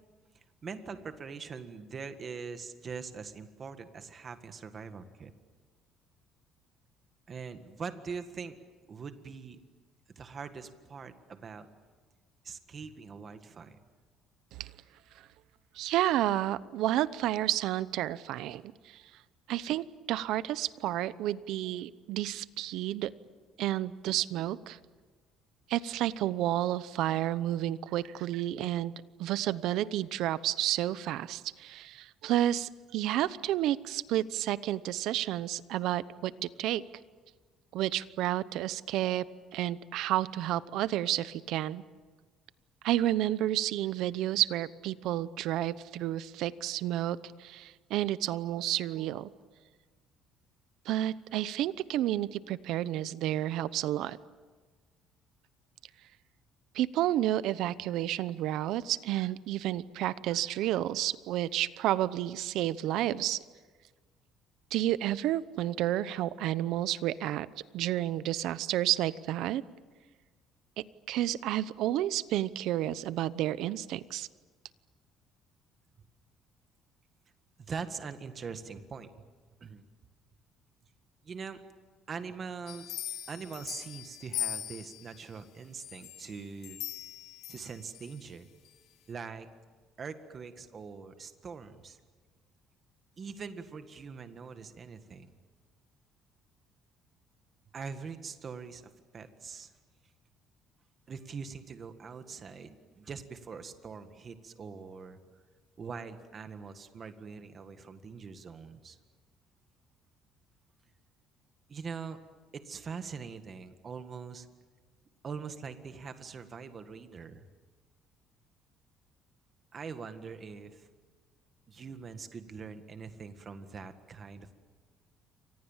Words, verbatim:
Mental preparation there is just as important as having a survival kit. And what do you think would be the hardest part about escaping a wildfire? Yeah, wildfires sound terrifying. I think the hardest part would be the speed and the smoke. It's like a wall of fire moving quickly, and visibility drops so fast. Plus, you have to make split second decisions about what to take, which route to escape, and how to help others if you can. I remember seeing videos where people drive through thick smoke, and it's almost surreal. But I think the community preparedness there helps a lot. People know evacuation routes and even practice drills, which probably save lives. Do you ever wonder how animals react during disasters like that? Because I've always been curious about their instincts. That's an interesting point. You know, animals animals seems to have this natural instinct to to sense danger, like earthquakes or storms, even before human notice anything. I've read stories of pets refusing to go outside just before a storm hits or wild animals migrating away from danger zones. You know, it's fascinating, almost almost like they have a survival radar. I wonder if humans could learn anything from that kind of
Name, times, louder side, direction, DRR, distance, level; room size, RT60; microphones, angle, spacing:
voice 1, 0.6-5.3 7.3-8.6 8.9-9.6 10.1-11.7 12.4-13.8 77.6-79.1 79.6-79.8 81.2-81.6 82.1-82.9 83.3-86.8 87.5-88.5 89.1-89.5 90.0-92.0 93.2-95.3 97.7-99.7 101.1-105.2 105.8-109.0 111.7-112.2 112.5-114.5 115.2-117.5 119.7-120.9 121.7-124.5, right 5 dB, 30° right, 9 dB, 1.7 m, -43 dB
voice 2, 15.7-19.0 19.5-23.1 23.6-24.8 25.7-28.9 29.2-36.8 37.7-39.2 39.5-41.8 42.8-49.3 50.9-54.2 56.7-63.4 64.7-67.5 67.7-69.6 71.1-74.3, right 13 dB, 70° right, 16 dB, 0.9 m, -31 dB
sound 1, 82.7-85.2 85.8-88.2 88.7-88.8, left 11 dB, 65° left, 2.8 m, -40 dB
28.5 x 25.0 x 7.4 m, 1.5 s
cardioid pair, 155°, 0 cm